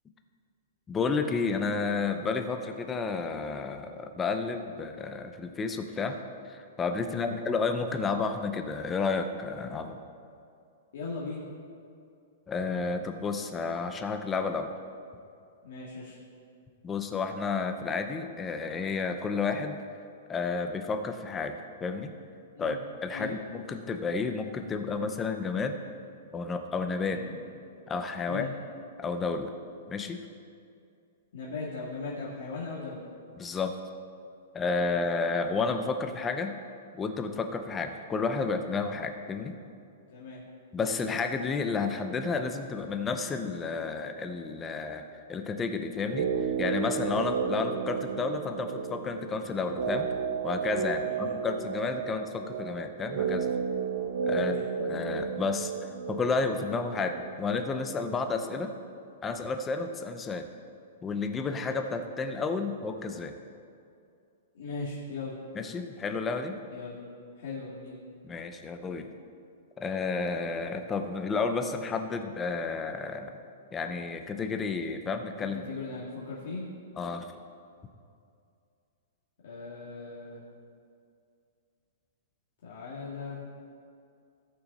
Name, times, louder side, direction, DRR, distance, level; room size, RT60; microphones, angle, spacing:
voice 1, 0.9-10.0 12.5-14.7 16.8-19.9 20.3-22.1 22.6-25.8 26.3-27.2 27.9-28.5 29.0-29.5 29.9-30.2 33.4-33.8 34.5-36.6 36.9-39.5 40.7-50.1 50.4-53.5 54.2-58.7 59.2-60.5 61.0-63.4 65.5-66.6 68.2-69.1 69.8-73.4 73.7-75.7 77.0-77.3, left 4 dB, 10° left, 7 dB, 0.5 m, -31 dB
voice 2, 10.9-11.5 15.6-16.2 22.5-22.8 23.1-23.3 27.1-27.4 28.2-28.5 31.3-33.0 34.8-35.0 40.1-40.4 51.0-51.2 54.4-54.6 64.5-65.4 66.7-67.0 67.4-68.0 75.4-76.6 79.4-80.4 82.6-83.4, left 3 dB, 60° left, -8 dB, 2.3 m, -38 dB
sound 1, 46.0-58.2 58.4-58.5, right 6 dB, 85° right, 1.1 m, -33 dB
17.5 x 5.9 x 4.1 m, 2.4 s
hypercardioid pair, 170°, 0 cm